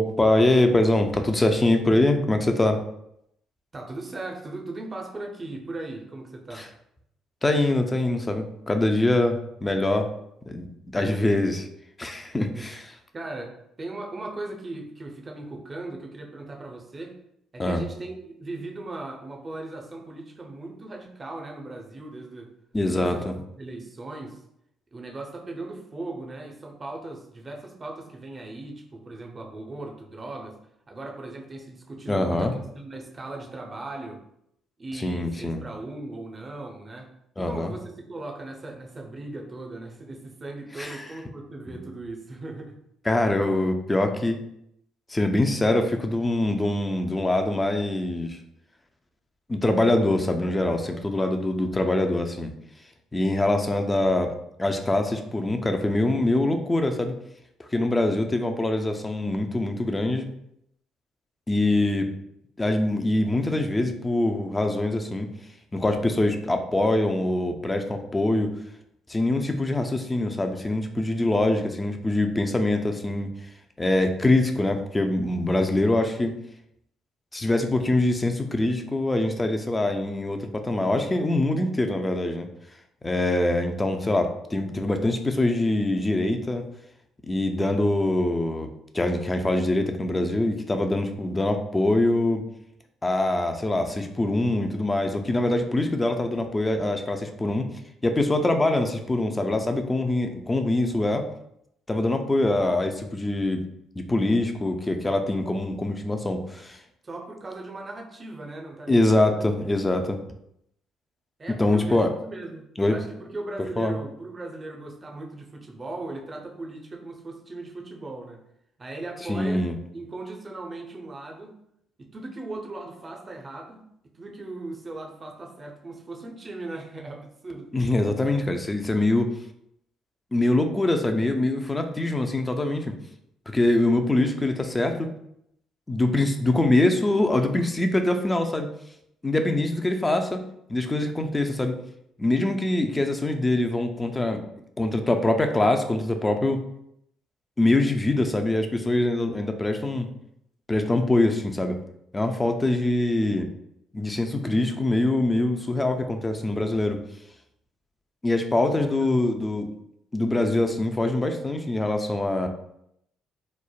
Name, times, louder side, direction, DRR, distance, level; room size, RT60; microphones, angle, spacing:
voice 1, 0.0-2.8 6.5-6.7 7.4-10.1 10.5-10.7 10.9-11.6 12.0-12.8 17.6-17.8 22.7-23.3 32.1-32.5 34.9-35.6 37.4-37.7 40.8-41.1 43.1-44.4 45.1-48.4 49.5-52.5 53.1-54.3 54.6-57.1 57.6-60.3 61.5-62.1 62.6-65.3 65.7-68.5 69.1-73.3 73.8-76.3 77.3-82.5 83.0-86.6 87.3-88.7 88.9-92.4 93.0-97.7 98.0-101.2 101.9-103.6 104.0-106.8 108.9-110.2 111.6-112.1 112.8-112.9 113.8-113.9 119.3-119.7 127.7-129.3 130.3-132.9 133.5-135.1 135.9-138.7 139.2-140.4 140.7-141.8 142.2-144.4 144.8-146.6 147.6-150.1 150.7-151.8 152.1-153.5 153.9-157.0 158.2-159.7 160.1-162.5, left 2 dB, 20° left, 5 dB, 0.4 m, -24 dB
voice 2, 3.7-6.7 10.9-11.3 12.4-12.7 13.1-17.2 17.5-22.5 23.0-23.3 23.6-24.4 24.9-30.6 30.9-34.2 34.8-42.8 107.0-110.0 111.4-118.4 118.8-121.6 122.0-123.9 124.1-127.7 158.8-159.2, right 2 dB, 35° right, 1 dB, 0.6 m, -38 dB
3.1 x 2.0 x 2.3 m, 0.76 s
hypercardioid pair, 50°, 0 cm